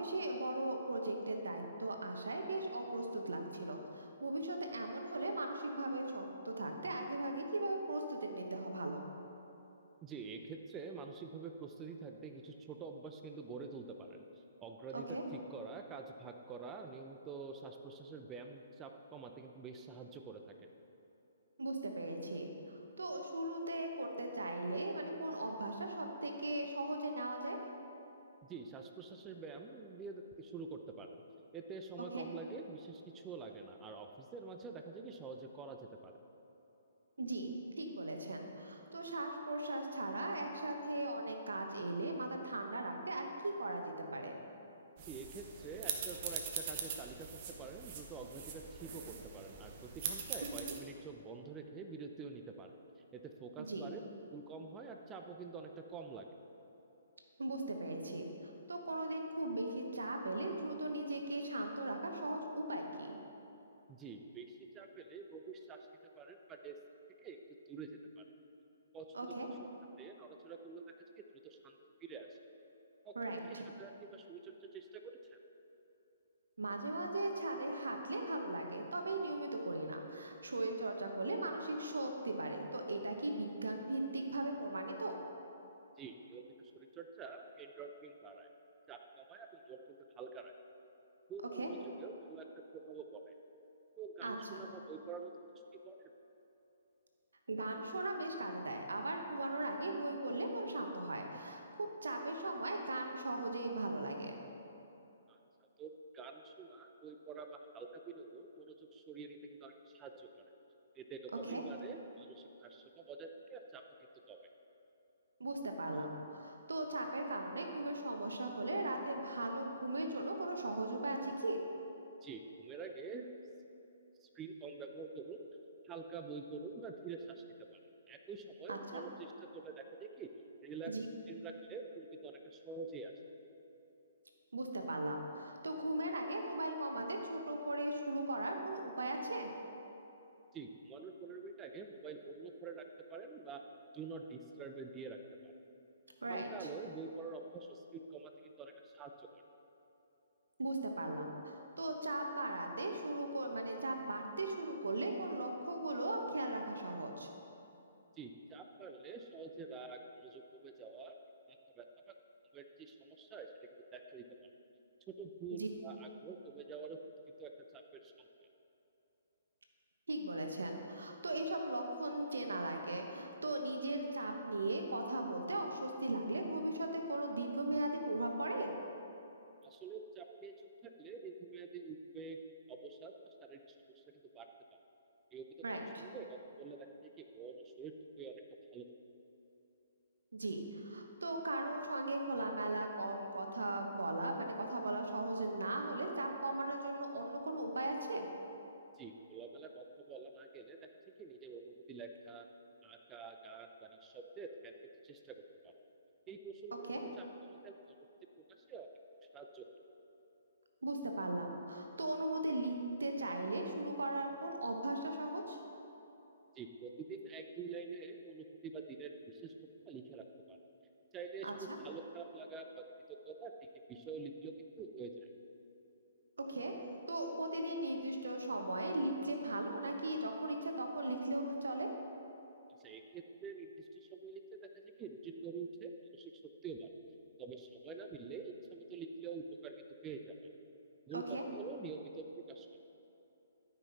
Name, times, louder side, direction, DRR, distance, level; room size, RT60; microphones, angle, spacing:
voice 1, 0.0-9.0 14.9-15.2 21.6-27.6 32.1-32.2 37.2-44.4 50.4-50.8 53.6-53.9 57.4-63.2 69.1-69.5 73.1-73.6 76.6-85.1 91.5-91.7 94.2-94.7 97.5-104.3 111.4-111.6 115.4-121.6 128.7-129.0 130.9-131.1 134.5-139.5 146.2-146.7 150.6-157.3 165.6-165.7 170.1-178.7 185.6-186.0 190.3-198.3 206.9-207.0 210.8-212.7 213.0-215.6 221.4-221.8 226.5-226.8 227.1-231.9 241.1-241.4, right 2 dB, 80° right, 3 dB, 1.2 m, -38 dB
voice 2, 10.0-14.2 14.6-20.7 28.4-31.1 31.5-36.1 45.0-52.7 53.1-54.0 54.3-56.3 63.9-65.8 66.2-66.8 67.2-67.4 67.7-67.9 68.2-68.3 68.9-69.1 69.6-69.7 70.0-70.8 71.4-72.4 73.0-73.1 73.5-75.0 75.3-75.4 86.0-88.5 88.9-89.8 90.2-90.5 91.3-92.4 92.7-93.2 94.0-95.3 95.8-96.0 105.3-105.4 105.8-110.5 111.0-113.8 114.3-114.4 122.2-123.3 124.2-125.4 125.8-127.4 128.1-130.3 130.6-130.9 131.3-133.1 140.5-142.8 143.1-143.6 143.9-145.2 145.4-145.5 146.3-149.3 158.2-161.2 161.5-162.1 162.5-163.5 163.9-164.2 165.1-167.0 167.4-168.3 179.6-180.5 180.8-182.4 182.7-183.1 183.4-184.0 184.3-184.5 185.3-185.5 185.7-188.4 188.7-188.9 199.0-200.8 201.2-202.5 202.8-204.7 205.0-205.4 205.6-205.7 206.3-206.9 207.2-207.9 208.6-208.9 209.3-209.7 216.5-220.6 221.1-223.5 223.9-225.3 232.8-236.3 236.6-236.9 237.4-239.8 240.0-240.3 241.1-242.7, right 4 dB, 20° right, 5 dB, 0.6 m, -47 dB
sound 1, 45.0-50.8, right 6 dB, 40° right, 1.0 m, -43 dB
13.0 x 5.8 x 4.1 m, 2.9 s
hypercardioid pair, 135°, 0 cm